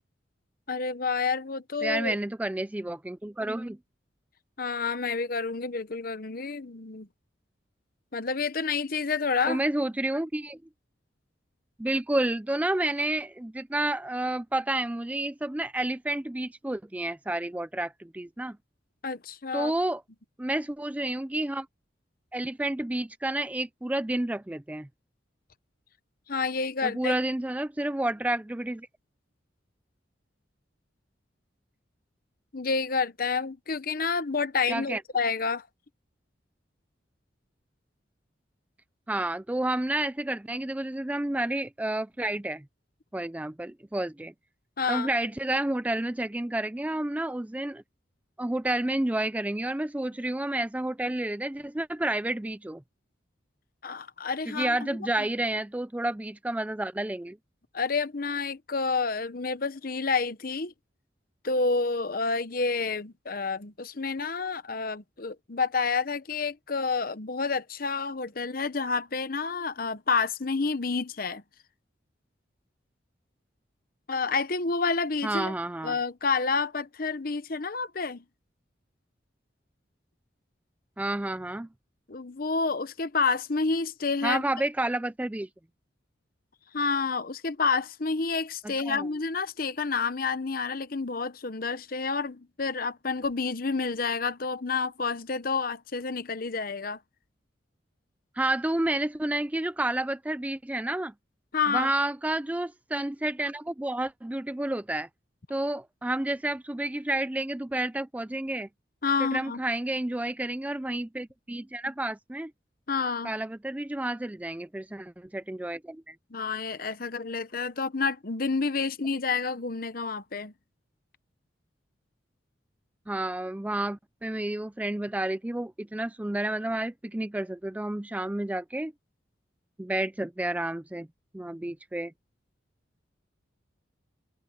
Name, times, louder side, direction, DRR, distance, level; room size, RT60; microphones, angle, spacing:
voice 1, 0.7-2.2 4.6-7.1 8.1-9.7 19.0-19.7 26.3-27.1 32.5-35.7 44.8-45.1 53.8-55.3 57.7-60.7 61.4-71.4 74.1-75.5 75.8-78.2 82.1-84.4 86.7-97.0 101.5-101.9 109.0-109.6 112.9-113.3 116.3-120.5, left 4 dB, 50° left, 0.9 m, -29 dB
voice 2, 1.8-3.8 9.5-10.6 11.8-18.6 19.5-20.0 20.4-21.7 22.3-24.9 26.8-28.9 34.7-35.0 39.1-42.6 43.1-44.3 44.9-47.8 48.4-52.8 54.5-57.4 75.2-76.0 81.0-81.7 84.2-85.5 88.6-89.1 98.4-101.1 101.7-105.1 105.5-108.7 109.2-112.5 113.2-116.2 123.1-128.9 129.8-131.1 131.3-132.1, right 1 dB, 10° right, 0.4 m, -30 dB
open air
head